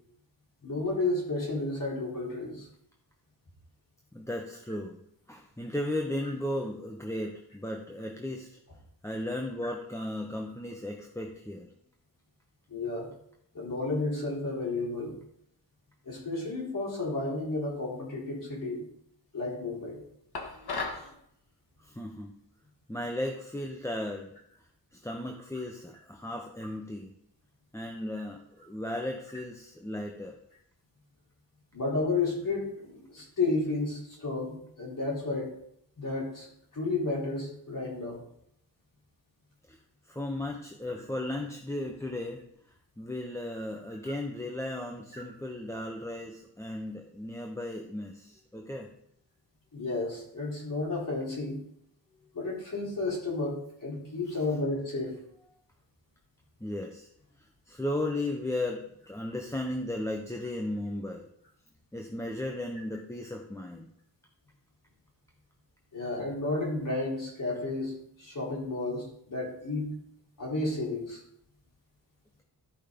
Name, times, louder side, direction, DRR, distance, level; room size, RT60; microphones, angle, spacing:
voice 1, 0.6-2.7 9.6-9.7 12.7-13.1 13.5-15.1 16.1-18.8 19.3-20.0 21.0-21.1 31.7-35.5 36.0-38.2 45.2-45.3 49.7-51.6 52.3-55.1 65.9-69.9 70.4-71.2, left 2 dB, 50° left, -4 dB, 4.2 m, -32 dB
voice 2, 4.1-5.0 5.3-8.5 9.0-11.7 21.8-22.3 22.9-24.3 24.9-27.1 27.7-30.4 39.7-39.8 40.1-42.4 43.0-48.9 54.3-54.4 56.6-57.1 57.4-61.2 61.9-63.9, left 1 dB, 5° left, 1 dB, 1.0 m, -35 dB
sound 1, 20.3-21.1, left 3 dB, 65° left, 1.8 m, -34 dB
13.5 x 5.3 x 5.3 m, 0.71 s
wide cardioid pair, 100°, 41 cm